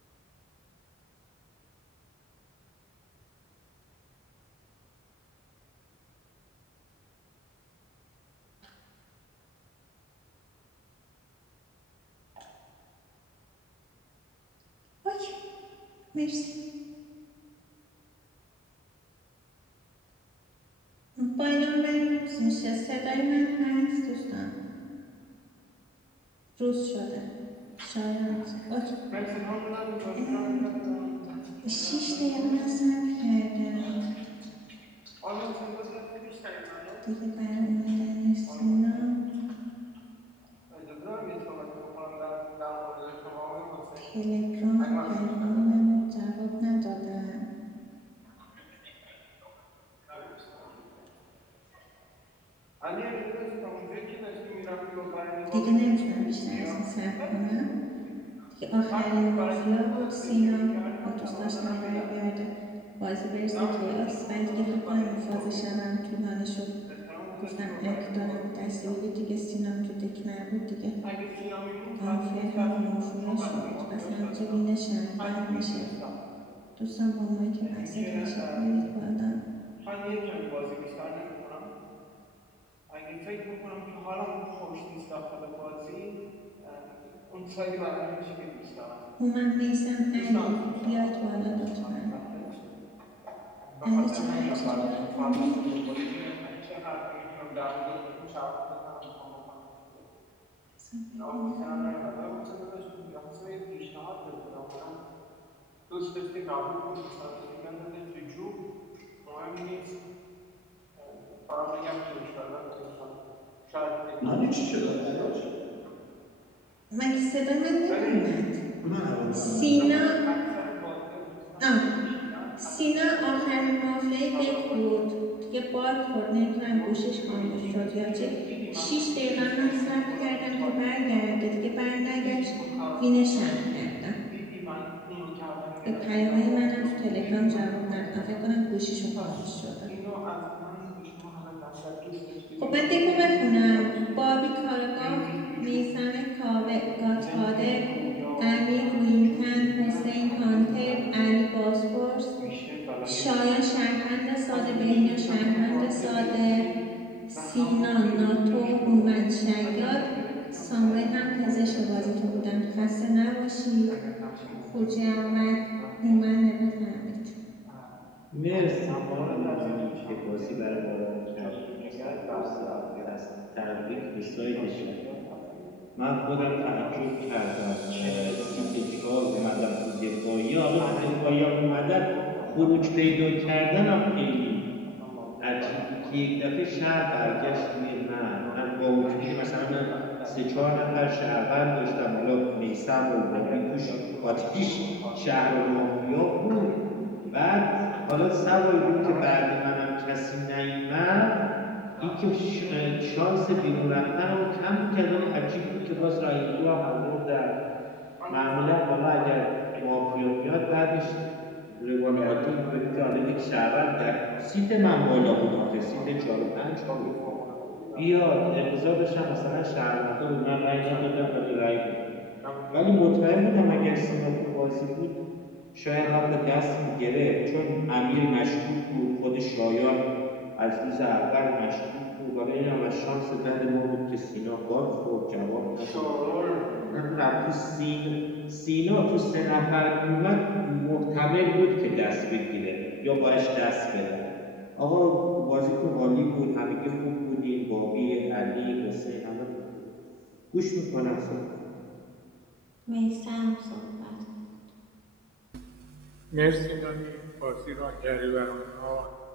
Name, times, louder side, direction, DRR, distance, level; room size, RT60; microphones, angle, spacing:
voice 1, 15.0-15.4 16.1-16.5 21.2-24.5 26.6-27.2 27.8-28.4 28.7-28.9 30.2-30.6 31.6-34.0 37.1-39.2 44.0-47.5 55.5-57.6 58.6-60.7 61.0-62.5 63.0-63.5 63.8-66.7 67.6-70.9 72.0-75.9 76.8-79.4 89.2-90.6 90.8-92.1 93.8-95.6 100.9-101.9 116.9-118.4 119.5-120.1 121.6-121.8 122.8-125.0 125.5-128.3 128.7-132.5 133.0-134.2 135.8-139.9 142.6-143.9 144.2-145.2 145.6-147.8 148.4-152.3 153.1-156.6 157.5-160.0 160.7-163.9 164.7-165.6 166.0-167.0 252.9-254.2, right 1 dB, 30° right, -3 dB, 1.5 m, -27 dB
voice 2, 28.3-28.7 29.1-32.7 33.7-34.3 34.7-34.8 35.2-37.0 37.9-38.0 38.5-39.0 40.7-44.1 44.8-45.8 48.2-49.5 50.1-51.1 51.7-51.8 52.8-55.7 56.2-56.8 57.2-57.8 58.0-58.1 58.4-58.5 58.9-62.2 63.5-65.7 66.9-69.0 71.0-74.6 75.2-76.1 76.4-76.6 77.6-78.8 79.8-81.7 82.9-86.1 86.6-89.0 90.2-100.0 101.1-104.9 105.9-108.6 109.2-109.9 111.0-113.2 113.7-114.4 114.9-115.5 115.7-115.9 117.0-117.2 117.9-118.4 119.8-123.5 124.3-125.0 126.6-131.4 132.2-133.8 134.3-138.4 139.2-143.8 144.1-144.2 145.0-145.8 146.5-151.3 152.4-153.6 154.5-156.8 157.3-159.1 159.6-162.9 163.8-166.3 167.6-168.0 168.5-170.8 171.4-173.1 173.6-175.7 176.2-177.0 177.3-183.8 185.0-186.3 187.1-192.4 193.3-195.8 196.5-199.6 201.9-202.3 202.6-203.0 203.3-206.1 206.5-207.5 207.9-209.3 209.7-211.3 212.2-213.9 214.3-214.6 214.9-215.7 215.9-216.4 216.9-220.1 220.7-221.6 222.4-224.8 225.9-226.8 235.8-237.3, equal, 10° right, -6 dB, 2.5 m, -38 dB
voice 3, 114.2-115.3 118.8-119.9, equal, 85° left, -6 dB, 2.5 m, -29 dB
voice 4, 168.3-172.4 173.1-173.2 173.5-174.9 176.0-178.3 178.7-182.0 182.4-184.6 185.4-185.8 186.1-189.0 189.3-189.8 190.4-193.8 194.2-194.8 195.2-196.7 197.3-197.7 198.1-201.3 202.0-207.5 208.3-209.4 209.8-211.1 211.7-214.2 214.4-217.1 218.0-221.9 222.7-225.1 225.7-230.0 230.6-236.0 236.9-238.1 238.5-242.8 243.0-244.2 244.7-249.6 250.5-251.6, left 2 dB, 50° left, -4 dB, 1.8 m, -26 dB
voice 5, 255.5-259.1, right 4 dB, 50° right, 9 dB, 0.4 m, -30 dB
13.0 x 7.4 x 3.8 m, 2.4 s
head